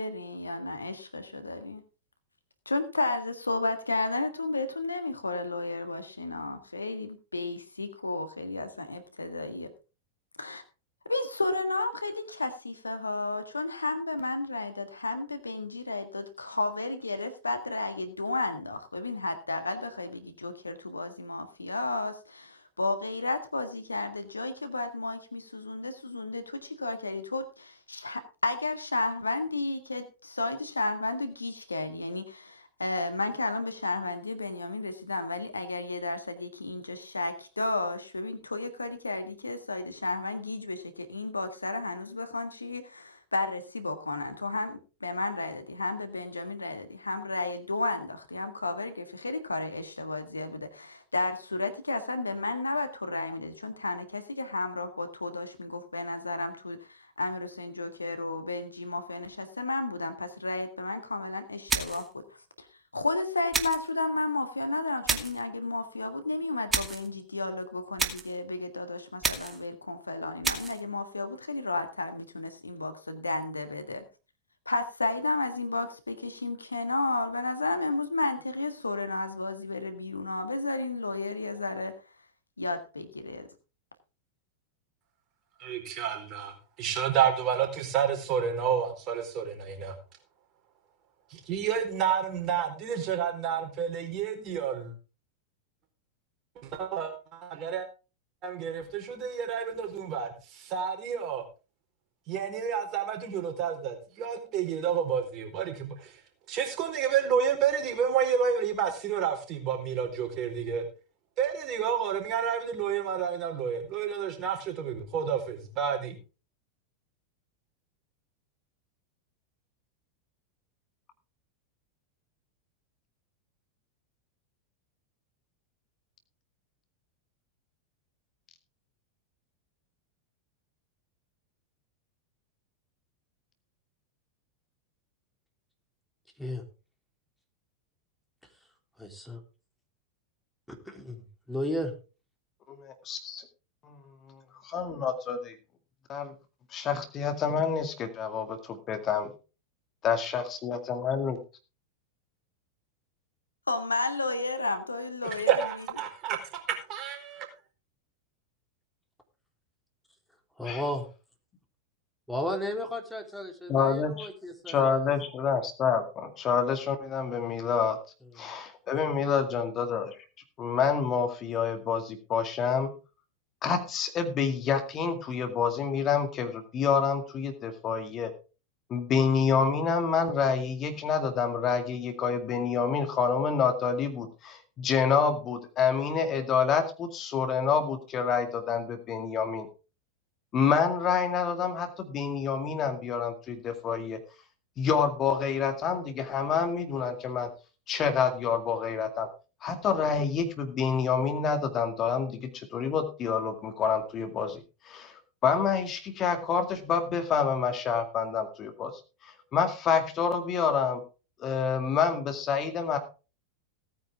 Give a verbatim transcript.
یا نه عشقشو دارین؟ چون طرز صحبت کردنتون بهتون نمیخوره لویر باشین ها، خیلی بیسیک و خیلی اصلا ابتداییه. ببین سورنا هم خیلی کثیفه ها، چون هم به من رای داد هم به بنجی رای داد، کاور گرفت بعد رای دو انداخت. ببین حداقل بخوای بگی جوکر تو بازی مافیاست، با غیرت بازی کرده، جایی که باید مایک میسوزونده سوزونده. تو چی کار کردی؟ تو ش... اگر شهروندی که ساید شهروند رو گیج کردی، یعنی من که الان به شهروندی بنیامین رسیدم، ولی اگر یه درصد یکی اینجا شک داشت، ببین تو یه کاری کردی که ساید شهروند گیج بشه که این باکسر هنوز بخوان چی بررسی بکنن. تو هم به من رای دادی هم به بنجامین رای دادی، هم رای دو انداختی هم کاور گرفتی. خیلی کار اشتباهی زیاد بوده، در صورتی که اصلا به من نباید تو رای میدادی، چون تنها کسی که همراه با تو داشت میگفت به نظرم تو امیرحسین جوکر و بنجی مافیا نشسته من بودم، پس رایت به من کاملا اشتباه بود. خود سعید مسعودم من مافیا ندارم، چون این اگه مافیا بود نمیومد با بنجی دیالوگ بکنه دیگه، بگه داداش مثلا ول کن فلانی. این اگه مافیا بود خیلی راحت تر میتونست این باکس رو دنده بده. پس سعیدم از این باکس بکشیم کنار. به نظرم امروز منطقی سورنا از بازی بره بیرون ها، بذارین لویر یه ذره یاد بگیره. ایکالله ایشالا درد و بلا تو سر سورنا و امثال سورنا اینا. یه نرم نرم دیده چقدر نرم پلگیه دیال اگر هم گرفته شده یه رای بنداز اون ور سریع ها، یعنی از زمت تو جلوتر زد. یاد بگیرید آقا بازی رو باری که با... چیز کن دیگه، به لویر بره دیگه. ما یه رای یه مسیر رو رفتیم با میلاد جوکر دیگه، بره دیگه آقا. رو میگن رای بده لویر، من رای میدم لویر. لویر داداش نقش تو بگو، خداحافظ. بعدی کیه؟ وایسا لویر. مرسی. م، خانم ناتادی، در شخصیت من نیست که جواب تو بدم، در شخصیت من نیست. خب من لویرم، تو لویر آقا بابا نمیخواد چه چالشه چالش چالش رست کن. چالش رو میدم به میلاد. ببین میلاد جان داداش، من مافیای بازی باشم قطع به یقین توی بازی میرم که بیارم توی دفاعیه. بنیامینم من رأی یک ندادم، رأی یکای بنیامین خانم ناتالی بود، جناب بود، امین عدالت بود، سورنا بود که رأی دادن به بنیامین. من رأی ندادم حتی بنیامینم بیارم توی دفاعیه. یار با غیرتم دیگه، همه هم میدونن که من چقدر یار با غیرتم. حتی رأی یک به بنیامین ندادم، دارم دیگه چطوری با دیالوگ میکنم توی بازی. و من هیچکی که کارتش باید بفهمه من شهروندم توی بازی. من فکتا رو بیارم. من به سعید من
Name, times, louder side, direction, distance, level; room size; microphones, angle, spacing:
voice 1, 0.0-1.8 2.6-9.7 10.4-10.6 11.1-62.2 62.6-62.7 62.9-74.0 74.6-81.9 82.6-83.5 153.7-155.9, left 3 dB, 80° left, 1.7 m, -32 dB
sound 1, 61.7-62.1 63.5-63.9 65.1-65.4 66.7-67.1 68.0-68.4 69.2-69.7 70.4-70.8, right 4 dB, 15° right, 2.3 m, -30 dB
voice 2, 85.6-90.0 91.3-94.9 96.6-97.9 98.4-101.4 102.3-106.2 106.5-110.8 111.4-116.2 155.2-156.4 156.9-157.2, right 8 dB, 35° right, 4.2 m, -29 dB
voice 3, 139.0-139.4 140.7-141.9 160.6-161.0 162.3-165.1, left 1 dB, ahead, 3.6 m, -34 dB
voice 4, 142.7-143.5 144.6-145.6 146.1-146.3 146.7-149.3 150.0-151.4 160.7-160.8 163.7-164.3 164.7-168.0 168.4-170.1 170.6-172.9 173.6-178.3 178.9-189.7 190.5-194.2 194.8-197.5 197.9-199.3 199.6-204.6 204.9-205.1 205.4-208.9 209.2-211.0 211.4-213.0, left 6 dB, 30° left, 2.2 m, -28 dB
17.5 x 9.5 x 3.6 m
figure-of-eight pair, 90°, 0 cm